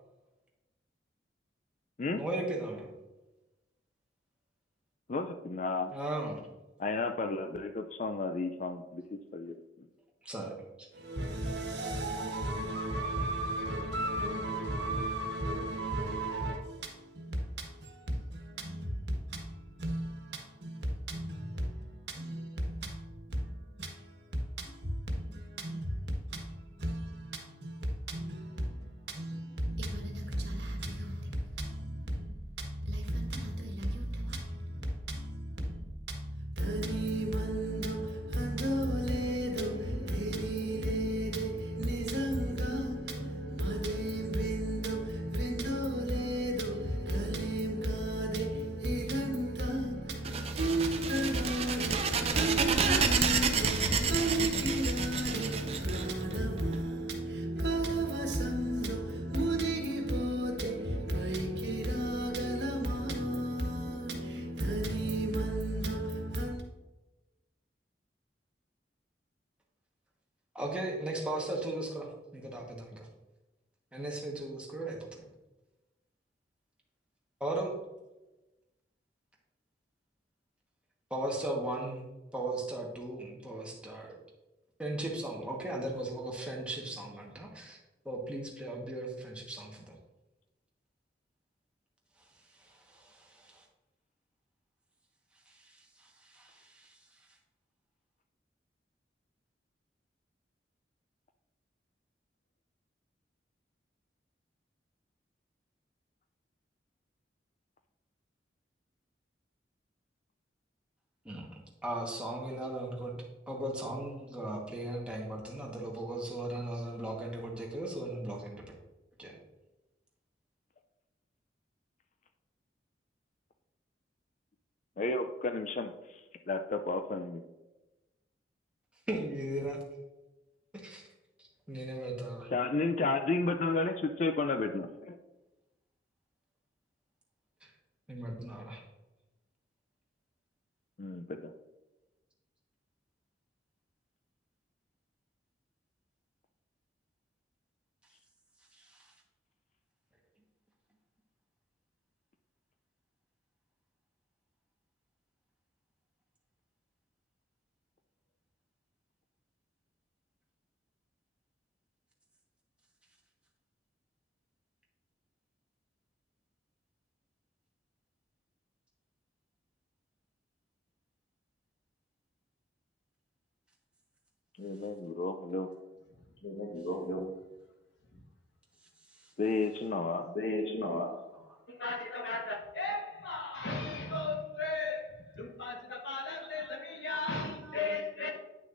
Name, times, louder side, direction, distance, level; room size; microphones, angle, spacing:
voice 1, 2.1-2.9 5.9-6.5 10.2-10.6 70.5-73.1 73.9-75.3 77.4-77.7 81.1-84.2 84.8-87.8 88.0-89.9 92.6-93.6 95.5-96.9 111.2-111.5 111.8-118.7 119.2-119.4 129.1-129.8 130.7-131.1 131.4-132.5 137.6-137.7 138.1-138.8 148.8-149.1 186.6-186.7 187.6-187.8, right 1 dB, 5° right, 1.3 m, -37 dB
voice 2, 5.1-5.9 6.8-9.0 9.3-9.9 125.0-126.2 126.5-127.4 132.5-135.2 141.0-141.5 174.6-175.7 179.4-180.4, left 3 dB, 40° left, 0.4 m, -32 dB
voice 3, 10.9-66.6, right 1 dB, 70° right, 1.4 m, -34 dB
sound 1, 50.2-56.8, right 5 dB, 35° right, 0.5 m, -30 dB
voice 4, 176.4-177.2 180.3-181.1 181.7-188.3, left 2 dB, 75° left, 1.2 m, -35 dB
9.5 x 6.2 x 2.6 m
head